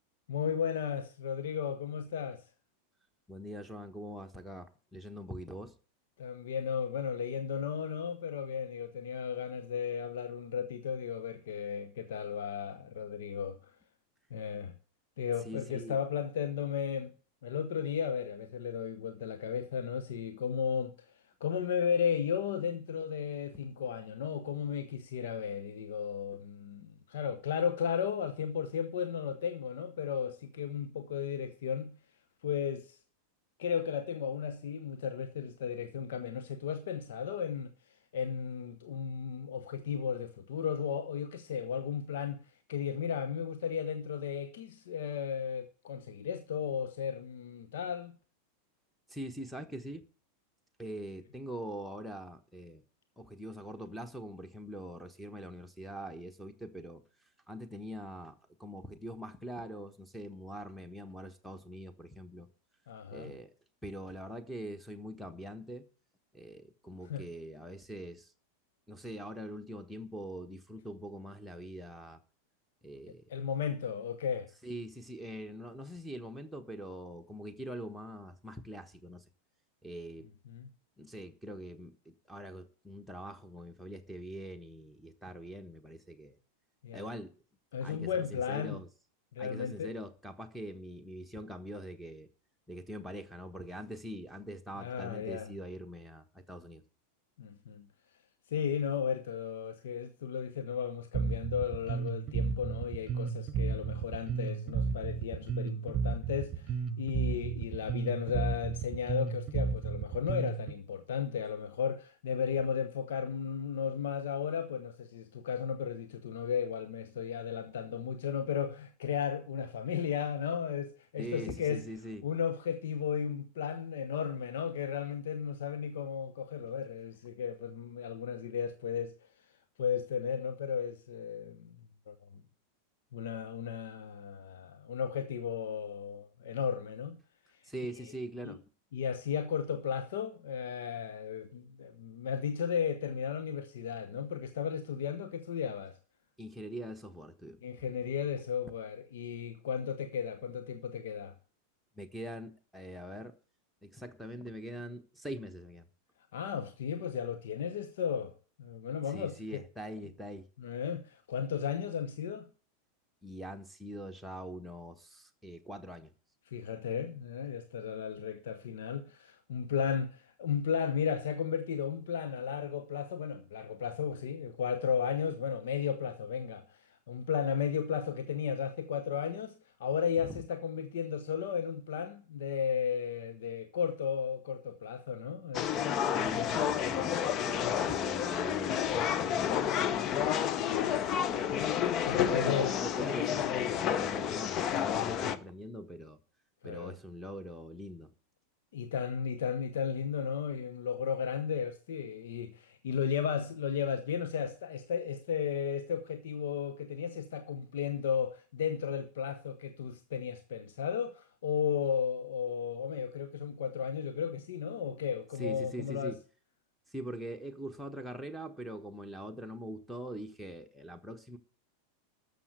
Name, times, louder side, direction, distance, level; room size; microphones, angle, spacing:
voice 1, 0.3-2.4 6.2-13.7 14.3-14.7 15.2-17.1 17.4-20.9 21.4-31.9 32.4-33.0 33.6-37.7 38.1-42.4 42.7-48.1 62.9-63.3 67.0-67.3 73.3-74.5 80.5-80.7 86.8-87.0 87.7-88.8 89.3-89.9 94.8-95.5 97.4-97.9 98.5-121.8 122.2-129.1 129.8-131.7 132.1-132.2 133.1-137.2 138.4-138.6 138.9-146.0 147.6-151.3 156.3-159.6 160.6-162.5 166.5-179.5 179.8-186.5 190.7-191.0 192.0-192.7 196.6-196.9 198.7-216.2, left 7 dB, 60° left, 0.9 m, -34 dB
voice 2, 3.3-5.7 15.4-16.0 49.1-50.0 50.8-52.8 53.2-57.0 57.5-62.5 63.1-63.5 63.8-65.9 66.3-68.3 68.9-72.2 72.8-73.3 74.6-79.2 79.8-80.3 81.0-86.4 86.9-87.4 87.8-88.9 89.4-92.3 92.7-96.8 121.2-122.2 137.6-138.6 146.4-147.6 151.9-153.3 153.8-155.9 159.1-160.5 163.2-166.1 180.2-180.4 186.1-190.1 190.7-191.2 191.5-191.6 192.2-196.2 196.6-198.1 215.4-216.2 216.9-221.4, equal, ahead, 1.3 m, -43 dB
Bass guitar, 101.1-110.7, right 6 dB, 30° right, 1.0 m, -33 dB
sound 1, 185.5-195.4, left 9 dB, 35° left, 0.8 m, -30 dB
13.5 x 6.6 x 8.2 m
figure-of-eight pair, 90°, 0 cm